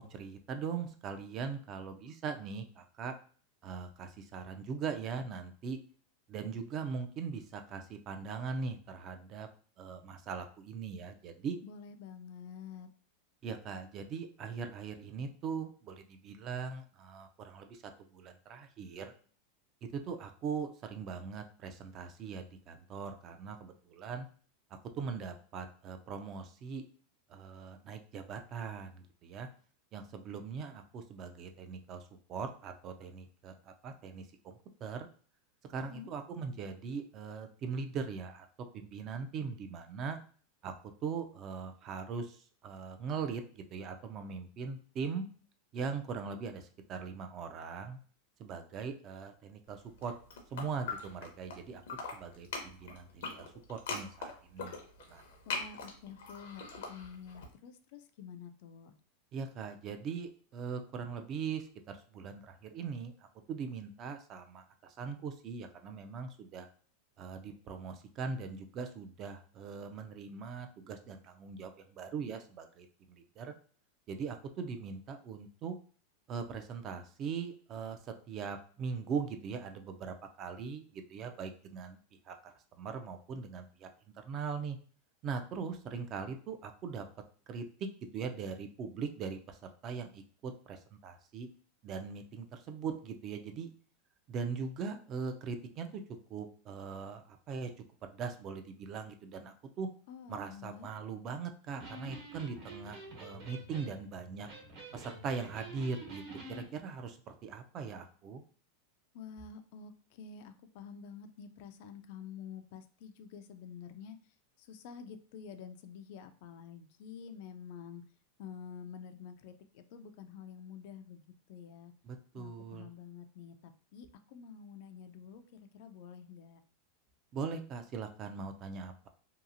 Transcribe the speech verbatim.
Cerita dong sekalian kalau bisa nih Kakak, eee, kasih saran juga ya nanti dan juga mungkin bisa kasih pandangan nih terhadap, eee, masalahku ini ya. Jadi Boleh banget. ya Kak, jadi akhir-akhir ini tuh boleh dibilang, eee, kurang lebih satu bulan terakhir, itu tuh aku sering banget presentasi ya di kantor karena kebetulan aku tuh mendapat, eee, promosi, eee, naik jabatan gitu ya. Yang sebelumnya aku sebagai technical support atau teknik apa, teknisi komputer, sekarang itu Mhm. aku menjadi, eee, tim leader ya atau pimpinan tim di mana aku tuh, eee, harus, eee, nge gitu ya atau memimpin tim yang kurang lebih ada sekitar lima orang sebagai, eee, technical support semua gitu mereka. Jadi aku sebagai pimpinan technical support nih saat ini gitu, Kak. Wah, oke oke, ngerti ininya. Terus terus gimana tuh? Iya, Kak, jadi, eee, kurang lebih sekitar sebulan terakhir ini aku tuh diminta sama atasanku sih ya karena memang sudah, eee, dipromosikan dan juga sudah, eee, menerima tugas dan tanggung jawab yang baru ya sebagai tim leader. Jadi aku tuh diminta untuk, eee, presentasi, eee, setiap minggu gitu ya, ada beberapa kali gitu ya, baik dengan pihak customer maupun dengan pihak internal nih. Nah, terus seringkali tuh aku dapat kritik gitu ya dari publik, dari peserta yang ikut presentasi dan meeting tersebut gitu ya. Jadi dan juga, eee, kritiknya tuh cukup, eee, apa ya, cukup pedas boleh dibilang gitu dan aku tuh merasa Oalah. malu banget, Kak, karena itu kan di tengah, eee, meeting dan banyak peserta yang hadir gitu. Kira-kira harus seperti apa ya aku? Wah, oke. Aku paham banget nih perasaan kamu. Pasti juga sebenarnya susah gitu ya dan sedih ya, apalagi memang, eee, menerima kritik itu bukan hal yang mudah begitu ya. Wah, aku Betul. paham banget nih. Tapi aku mau nanya dulu kira-kira boleh nggak? Boleh, Kak, silakan mau tanya apa?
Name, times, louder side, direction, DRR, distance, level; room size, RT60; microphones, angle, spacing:
voice 1, 0.0-3.1 3.6-5.8 6.3-9.5 9.8-11.6 13.4-19.1 19.8-24.3 24.9-26.8 27.3-29.5 29.9-35.1 35.7-38.5 38.7-40.2 40.6-40.7 41.0-45.3 45.7-48.0 48.4-50.1 50.5-51.8 52.1-54.8 55.1-55.2 59.3-66.7 67.2-73.5 74.1-75.8 76.3-82.0 82.3-83.9 84.1-84.8 85.2-87.0 87.5-91.5 91.8-93.7 94.3-96.0 96.3-97.7 98.0-99.9 100.3-104.5 104.9-106.2 106.5-108.4 122.0-122.9 127.3-129.1, right 5 dB, 35° right, 7 dB, 0.4 m, -40 dB
voice 2, 11.6-12.9 35.9-36.1 55.5-58.9 100.1-100.9 109.1-114.2 114.6-118.0 118.4-121.2 121.5-121.9 122.3-126.6, left 7 dB, 65° left, 9 dB, 0.3 m, -48 dB
sound 1, 49.9-51.6 51.8-57.5, left 4 dB, 80° left, 0.7 m, -41 dB
Electric guitar, 101.8-106.7, right 1 dB, 55° right, 1.1 m, -48 dB
2.8 x 2.3 x 2.5 m, 0.43 s
supercardioid pair, 130°, 0 cm